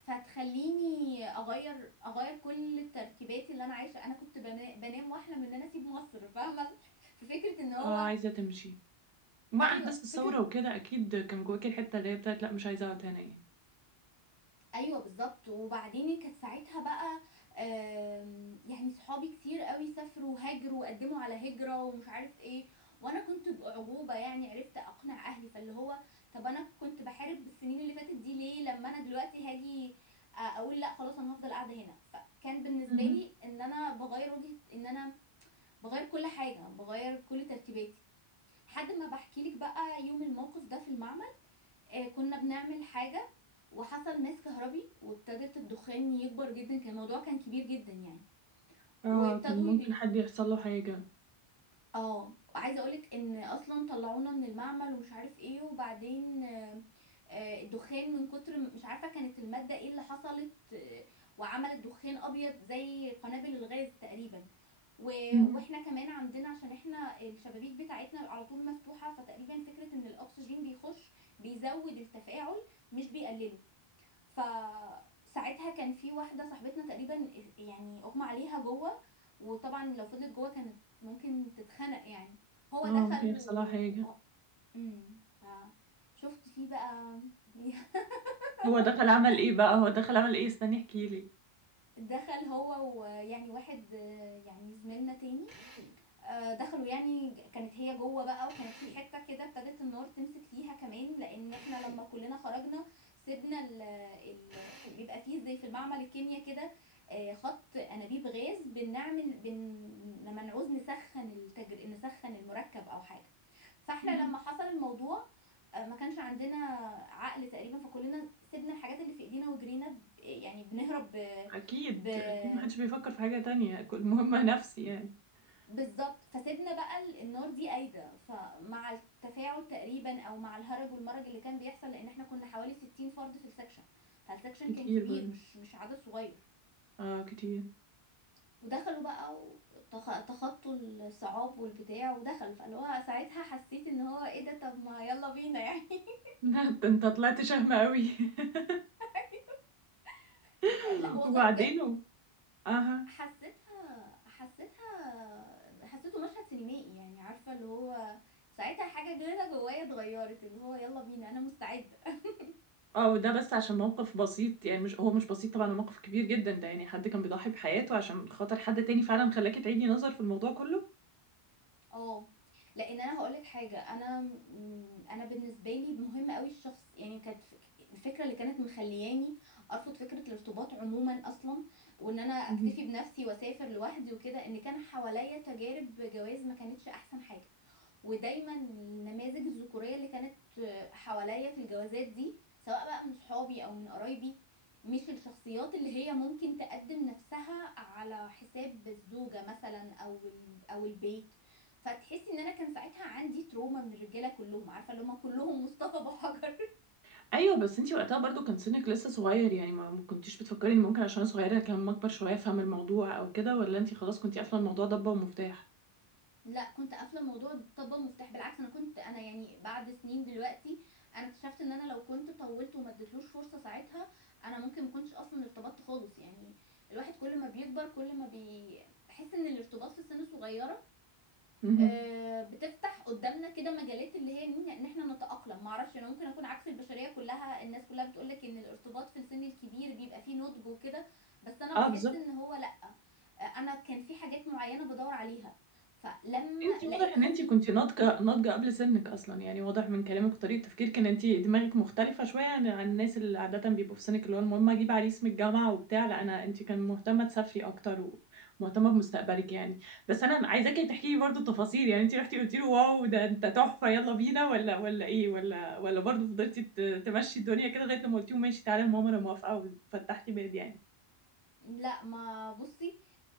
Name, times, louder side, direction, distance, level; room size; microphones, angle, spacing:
voice 1, 0.0-6.7 7.0-8.1 9.6-9.9 10.2-10.3 14.7-35.1 35.8-37.9 38.7-41.3 41.9-43.3 43.7-48.2 48.7-48.8 49.1-49.9 51.9-64.5 65.0-72.6 72.9-73.6 74.3-75.0 75.3-79.0 79.4-80.7 81.0-82.4 82.7-84.1 84.7-85.7 86.2-88.9 89.3-89.4 92.0-95.5 96.2-113.2 113.5-118.3 118.5-122.7 125.7-133.8 134.3-136.4 138.6-146.3 149.1-149.6 150.0-150.5 150.8-151.7 153.1-158.2 158.6-162.5 171.9-172.3 172.5-177.6 177.9-187.4 187.7-192.3 192.6-194.4 194.8-201.2 201.5-206.7 216.4-228.8 229.1-230.8 231.8-241.8 242.1-242.9 243.4-245.5 246.0-247.5 271.6-273.2, equal, 35° left, 0.4 m, -41 dB
voice 2, 7.8-8.8 9.5-13.4 32.9-33.2 49.0-51.0 65.3-65.6 82.8-84.0 88.6-91.2 114.0-114.3 121.5-122.1 122.4-125.1 134.9-135.3 137.0-137.7 146.4-148.8 150.6-152.0 152.7-153.1 162.9-170.8 182.5-182.7 207.1-215.6 231.6-232.0 241.7-242.1 246.6-270.7, right 5 dB, 65° right, 0.8 m, -31 dB
Drill, 95.5-96.0 98.5-99.1 101.5-102.1 104.5-105.1, right 2 dB, 25° right, 0.8 m, -52 dB
2.6 x 2.6 x 3.2 m
omnidirectional pair, 1.0 m